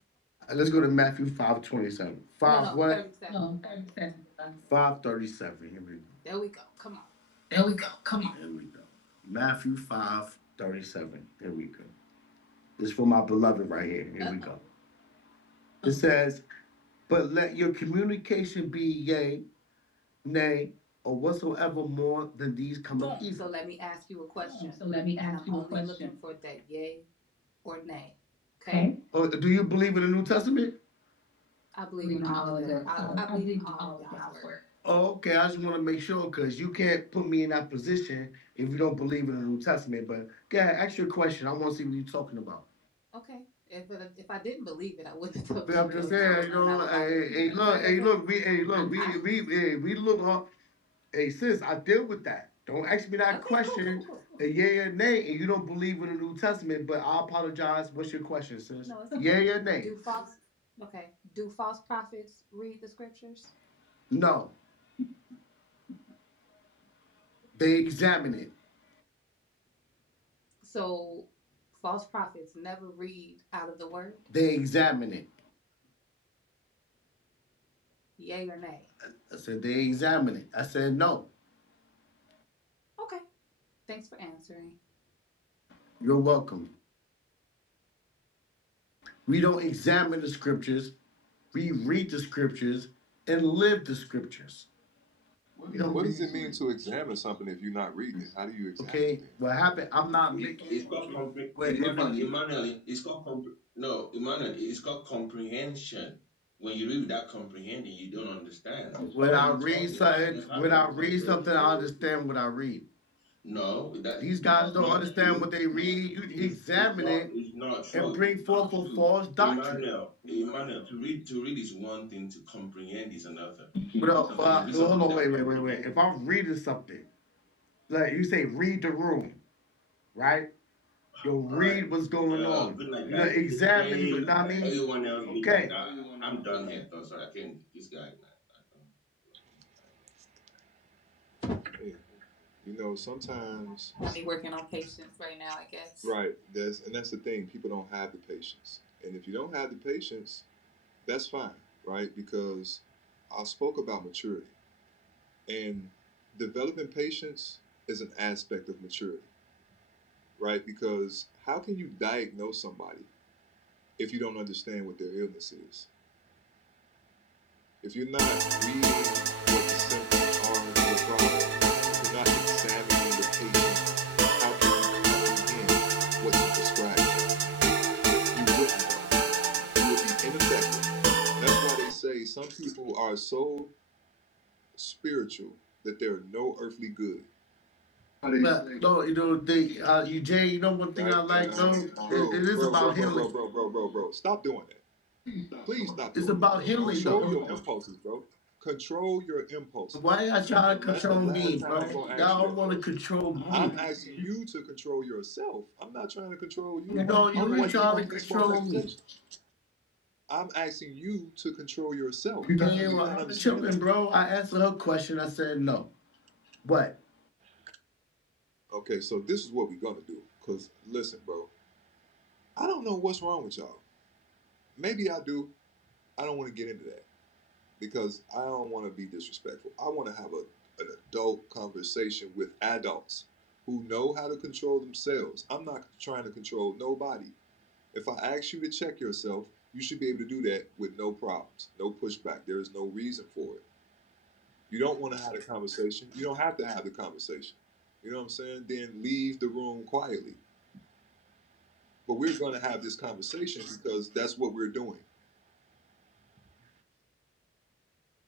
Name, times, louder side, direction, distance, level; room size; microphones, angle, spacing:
voice 1, 0.5-3.0 3.3-4.1 4.4-6.0 7.5-8.7 9.2-10.3 10.6-11.9 12.8-14.4 15.8-16.6 17.1-19.4 20.2-20.7 21.0-23.3 24.8-26.1 28.7-30.7 32.0-34.6 34.8-38.3 38.6-42.6 45.7-50.4 51.1-54.0 54.4-59.9 64.1-64.5 65.0-65.1 67.6-68.5 74.3-75.2 79.0-81.2 86.0-86.7 89.3-90.9 91.5-92.9 93.3-94.6 95.6-96.1 98.1-98.2 98.9-100.7 101.6-102.3 109.0-112.8 114.2-117.2 117.9-119.8 120.2-120.6 123.7-127.0 127.9-129.4 130.2-130.5 131.2-134.7 135.2-136.4 136.7-136.8 188.2-193.2 193.6-193.7 195.3-195.7 196.1-197.6 199.9-203.7 204.2-204.3 206.9-208.8 212.5-215.9 216.6-216.9, left 3 dB, 75° left, 0.5 m, -27 dB
voice 2, 2.4-3.3 3.6-3.8 6.2-7.1 14.2-14.7 23.0-24.8 25.2-27.1 27.6-28.1 28.6-28.9 31.7-34.5 43.1-43.4 43.7-47.0 47.7-48.2 49.0-49.2 53.3-53.8 54.1-54.2 58.8-59.4 59.8-60.3 60.8-63.5 70.6-71.2 71.8-74.2 78.2-78.8 83.0-83.2 83.9-84.7 141.4-141.6 143.2-146.1, equal, 30° left, 0.5 m, -39 dB
voice 3, 95.9-99.0 141.8-141.9 142.6-143.9 146.0-150.4 151.1-152.8 153.3-154.4 155.5-155.9 156.3-157.6 157.9-159.2 160.4-163.1 164.0-165.9 167.8-171.5 171.9-173.8 174.3-175.8 176.2-177.2 178.3-179.0 179.8-180.8 181.4-183.7 184.8-185.5 185.8-187.3 191.0-191.8 192.1-194.7 195.7-198.2 198.6-200.2 200.9-202.8 203.5-207.0 207.3-208.9 210.3-212.5 212.9-213.8 218.7-221.5 222.6-223.8 224.8-225.5 226.2-227.0 227.8-230.4 230.8-233.2 233.7-237.3 237.9-239.4 239.7-241.4 241.8-243.6 244.7-247.5 248.0-250.4 252.1-255.0, right 3 dB, 35° right, 0.3 m, -34 dB
voice 4, 100.7-101.5 101.8-106.2 106.6-110.0 110.3-112.1 113.4-114.5 114.8-115.5 116.4-118.2 119.4-123.7 124.4-126.0 131.1-131.9 132.3-135.9 136.2-138.3 138.7-138.9, equal, 90° left, 1.4 m, -36 dB
sound 1, 168.2-181.9, right 5 dB, 85° right, 0.6 m, -26 dB
2.9 x 2.6 x 2.7 m
head